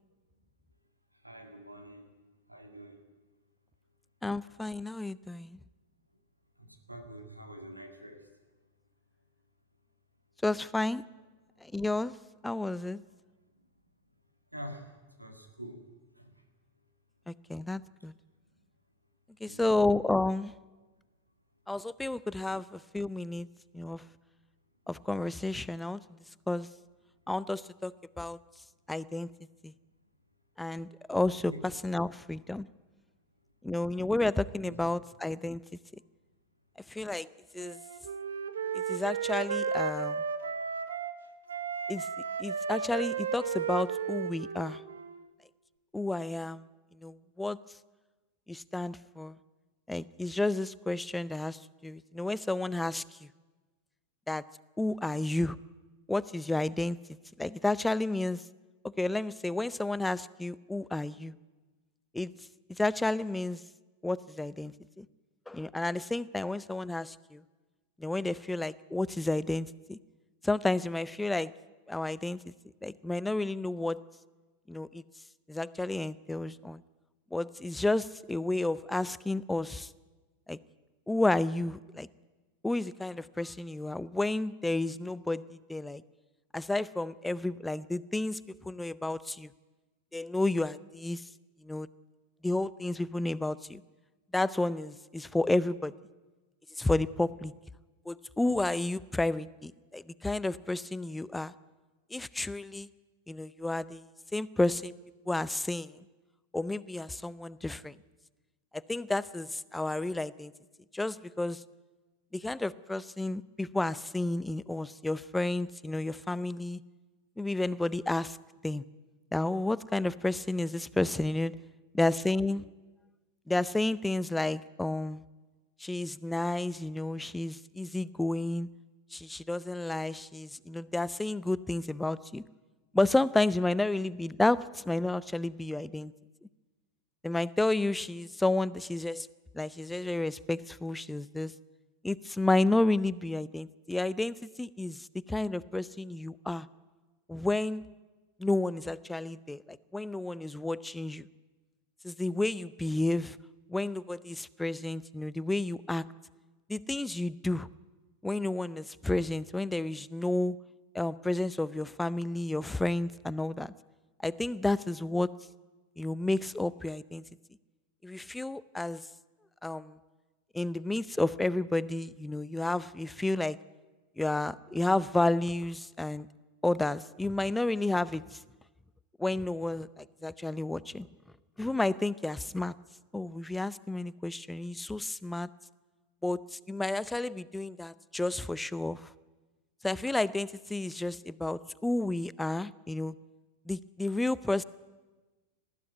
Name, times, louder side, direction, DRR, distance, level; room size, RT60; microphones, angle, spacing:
voice 1, 1.2-2.1 2.5-3.0 6.6-8.3 14.5-14.9 15.2-15.9 16.2-16.4 19.4-19.7 31.4-31.6 34.6-34.9, equal, 85° right, 7 dB, 2.0 m, -45 dB
voice 2, 4.2-5.6 10.4-11.0 11.6-12.2 12.4-13.0 17.3-18.1 19.4-20.5 21.7-23.5 23.7-24.0 24.9-26.0 26.5-26.7 27.3-28.4 28.9-29.3 29.6-29.7 30.6-32.7 33.6-35.6 36.9-37.3 37.5-37.8 38.7-40.2 41.9-42.1 42.4-44.8 45.9-46.6 47.0-47.6 48.5-49.4 49.9-53.3 54.3-54.4 54.8-55.6 56.1-57.0 57.4-58.4 59.0-61.3 62.1-62.3 62.7-63.6 64.0-65.1 65.5-67.4 68.0-70.0 70.4-71.5 71.9-72.5 72.8-74.0 74.7-75.0 75.5-76.8 77.3-79.9 80.5-80.6 81.1-82.1 82.6-86.0 86.5-89.5 90.1-91.3 91.6-91.9 92.4-93.8 94.3-95.9 96.8-97.5 98.1-101.5 102.1-102.9 103.3-104.9 105.3-106.0 106.5-108.0 108.7-110.5 110.9-111.6 112.3-116.8 117.4-118.4 118.6-118.8 119.3-121.5 121.9-122.7 123.5-125.2 125.8-128.7 129.1-132.4 132.9-136.1 137.2-139.3 139.5-141.5 142.0-146.7 147.3-147.8 148.4-151.3 152.0-153.4 153.7-156.0 156.7-157.7 158.2-160.6 160.9-163.7 164.2-165.3 166.0-167.2 168.0-169.1 169.6-170.0 170.5-173.6 174.2-176.3 176.6-178.4 179.2-181.1 181.6-182.7 183.1-185.5 186.2-189.1 189.8-193.1 193.7-194.6, left 2 dB, 5° left, 19 dB, 0.6 m, -31 dB
Wind instrument woodwind instrument, 37.6-41.1 41.5-45.2, right 6 dB, 70° right, 1.2 m, -34 dB
20.0 x 14.5 x 9.5 m, 1.2 s
figure-of-eight pair, 90°, 0 cm